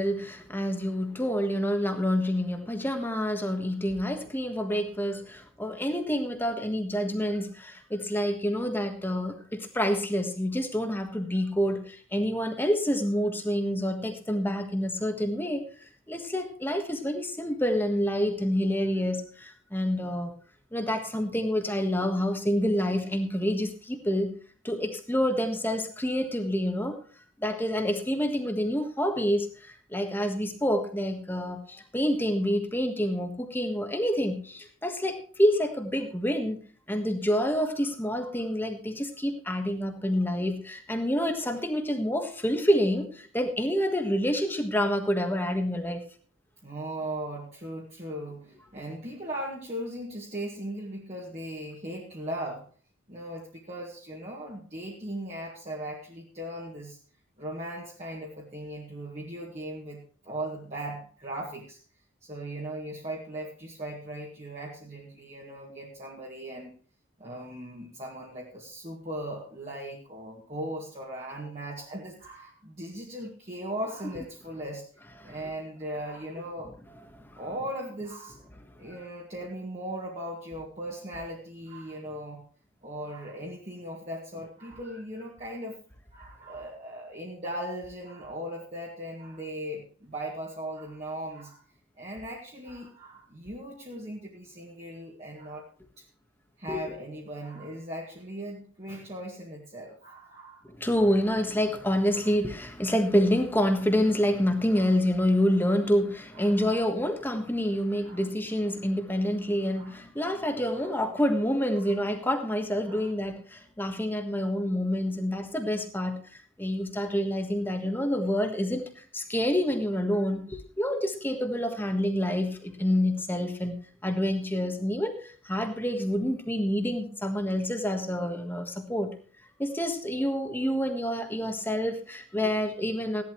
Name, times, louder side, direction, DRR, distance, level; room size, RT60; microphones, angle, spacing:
voice 1, 0.0-20.3 20.7-24.3 24.6-27.0 27.4-36.6 36.9-46.0 75.2-75.4 77.1-77.4 96.7-96.9 100.6-123.8 124.0-129.1 129.6-133.2, equal, 10° left, 5 dB, 1.4 m, -28 dB
voice 2, 46.6-52.6 53.1-57.0 57.4-61.8 62.2-66.7 67.2-74.9 75.2-76.7 77.4-78.5 78.8-82.5 82.8-85.8 86.1-91.6 92.0-95.7 96.0-96.1 96.6-100.7 102.1-102.3 104.7-104.9 106.3-106.8 108.0-108.3 109.7-110.0 110.7-111.0 111.7-111.9 112.8-113.1, right 1 dB, 35° right, -2 dB, 1.9 m, -38 dB
16.0 x 11.5 x 3.1 m, 0.43 s
head